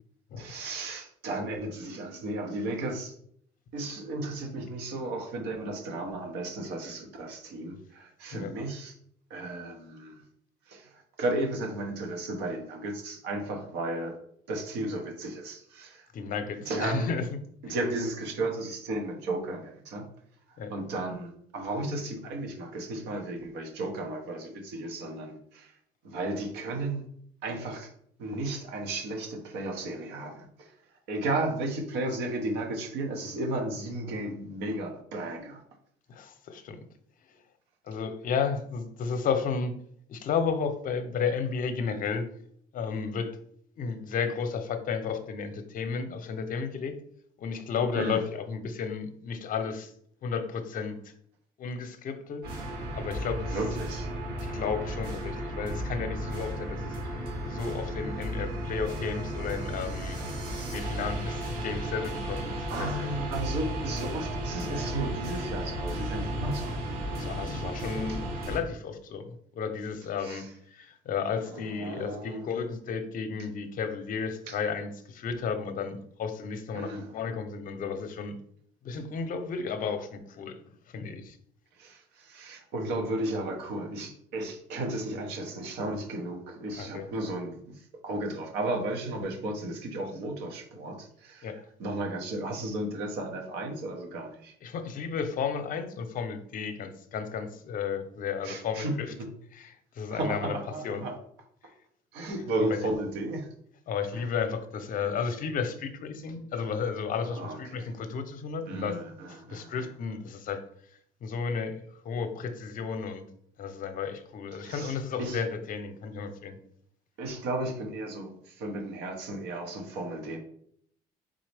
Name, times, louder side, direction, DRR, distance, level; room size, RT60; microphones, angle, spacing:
voice 1, 0.4-3.1 3.7-8.9 9.3-10.2 10.7-14.2 14.5-16.1 16.6-17.1 17.6-20.1 20.5-25.8 26.0-27.0 27.4-27.9 28.2-30.7 31.1-35.6 47.9-48.2 53.5-54.1 62.7-66.8 68.1-68.2 70.2-70.5 71.5-72.5 74.5-74.6 76.7-77.1 81.7-94.5 98.4-99.3 100.1-101.1 102.1-103.5 104.1-104.3 107.3-107.6 107.8-107.9 108.7-109.9 114.5-115.4 117.2-120.4, right 2 dB, 85° right, 3 dB, 1.0 m, -34 dB
voice 2, 16.1-17.2 17.6-17.7 20.6-20.7 36.1-36.8 37.9-39.7 40.1-42.3 42.7-43.4 43.8-47.0 47.4-49.9 50.2-51.1 51.6-52.4 52.9-53.6 54.4-60.2 60.6-63.1 67.1-69.2 69.5-78.4 78.8-81.4 86.8-87.1 91.4-91.6 94.6-99.1 99.5-100.6 100.8-101.0 102.2-102.3 102.7-102.8 103.9-109.0 109.5-110.6 111.2-113.2 113.6-116.6, left 6 dB, 55° left, 8 dB, 0.7 m, -33 dB
sound 1, 52.4-68.6, right 1 dB, 70° right, 1.5 m, -34 dB
4.1 x 3.8 x 3.3 m, 0.66 s
cardioid pair, 110°, 17 cm